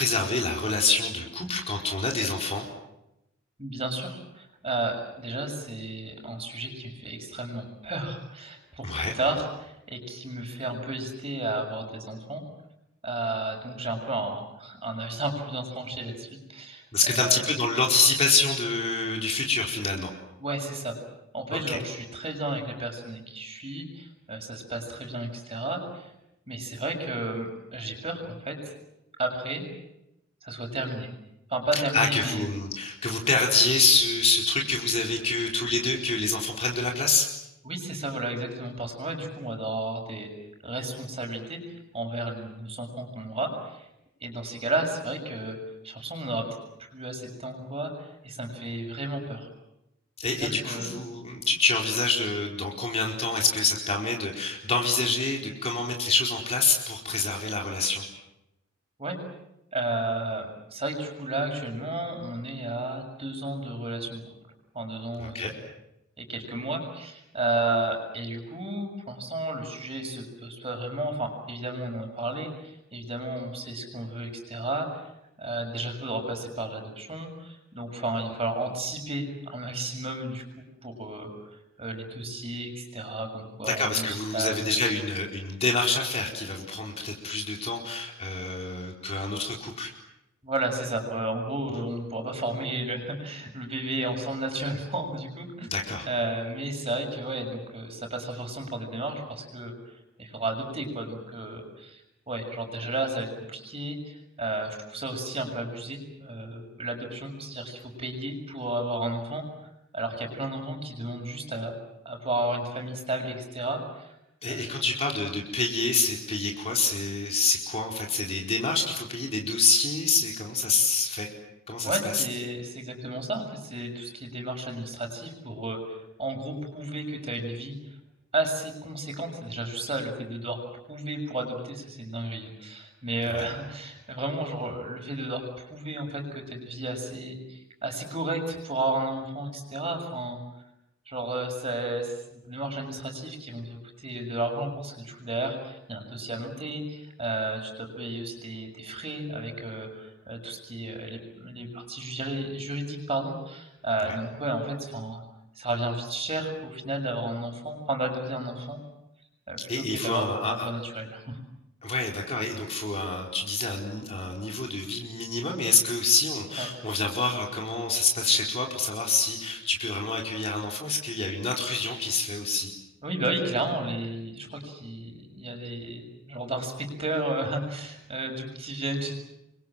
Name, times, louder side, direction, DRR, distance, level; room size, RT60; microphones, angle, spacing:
voice 1, 0.0-2.7 8.8-9.1 16.9-20.1 21.5-21.8 31.7-37.3 50.2-58.0 65.2-65.5 83.6-89.9 91.8-91.9 95.7-96.1 114.4-121.3 121.7-122.2 133.3-133.4 154.0-154.2 159.7-160.7 161.8-172.7, left 3 dB, 30° left, 1 dB, 4.5 m, -26 dB
voice 2, 3.6-12.4 13.0-17.4 20.4-21.0 21.3-26.1 26.5-28.7 29.2-29.7 30.4-31.1 31.5-32.4 37.6-40.3 40.6-43.9 44.2-45.6 45.8-46.5 46.9-49.5 50.3-51.0 59.0-59.2 59.7-64.2 64.7-65.6 66.2-75.1 75.4-84.6 90.4-95.7 96.1-99.9 100.2-102.0 102.3-109.4 109.9-111.7 112.0-114.1 114.5-114.7 121.8-127.7 128.3-130.6 130.9-140.4 141.1-155.2 155.5-158.8 159.5-161.4 166.6-166.7 173.0-179.1, right 2 dB, 30° right, 4 dB, 6.9 m, -33 dB
29.5 x 24.0 x 7.6 m, 0.87 s
head